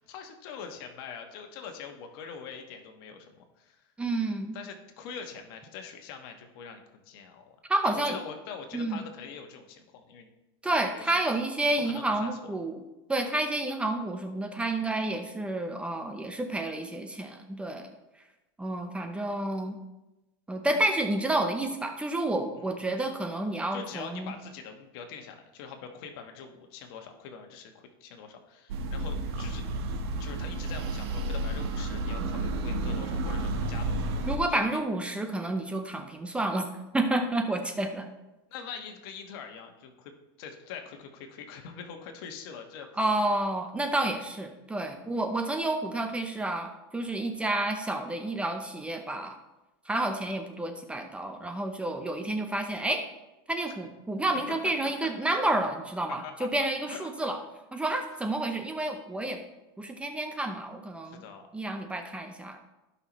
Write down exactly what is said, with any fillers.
他是挣了钱卖啊，挣挣了钱，我个认为一点都没有什么。嗯。但是亏了钱卖，就在水下卖，就会让你更煎熬啊。他好像，我但我觉得他可能也有这种情况，因为对他有一些银行股，对他一些银行股什么的，他应该也是呃也是赔了一些钱，对，嗯，反正呃但但是你知道我的意思吧？就是说我我觉得可能你要就只要你把从自己的目标定下来，就是好比亏百分之五欠多少，亏百分之十亏欠多少，然后就是就是他一直在往下亏，亏到百分之五十，你要考虑会得多少，或者说加多少。如果百分之五十，可能你就躺平算了，我觉得。那万一跟英特尔一样，就亏再再亏亏亏亏亏到最后快退市了，这哦，那倒也是，对，我我曾经有股票退市啊，就是一家小的医疗企业吧，还好钱也不多，几百刀，然后就有一天就发现，哎，它这个股股票名称变成一个 number 了，你知道吗？就变成一个数字了。我说啊，怎么回事？因为我也不是天天看嘛，我可能知道一两礼拜看一下。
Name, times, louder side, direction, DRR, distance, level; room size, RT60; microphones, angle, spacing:
voice 1, 0.0-3.8 4.5-7.4 7.8-10.3 10.6-11.2 11.8-12.5 22.5-22.6 23.7-29.6 30.2-34.8 38.5-42.9 56.2-56.5 56.9-57.1 61.1-61.4, left 6 dB, 65° left, 4 dB, 1.5 m, -43 dB
voice 2, 4.0-4.6 7.7-8.2 8.7-9.0 10.6-12.8 13.1-17.9 18.6-19.8 20.5-24.3 34.3-38.1 43.0-49.4 49.9-53.0 53.5-57.4 57.7-59.4 59.8-61.2 61.5-62.6, right 2 dB, 10° right, 5 dB, 0.7 m, -30 dB
sound 1, 28.7-34.4, right 2 dB, 80° right, 1.2 m, -31 dB
16.0 x 5.7 x 3.1 m, 1.0 s
supercardioid pair, 135°, 13 cm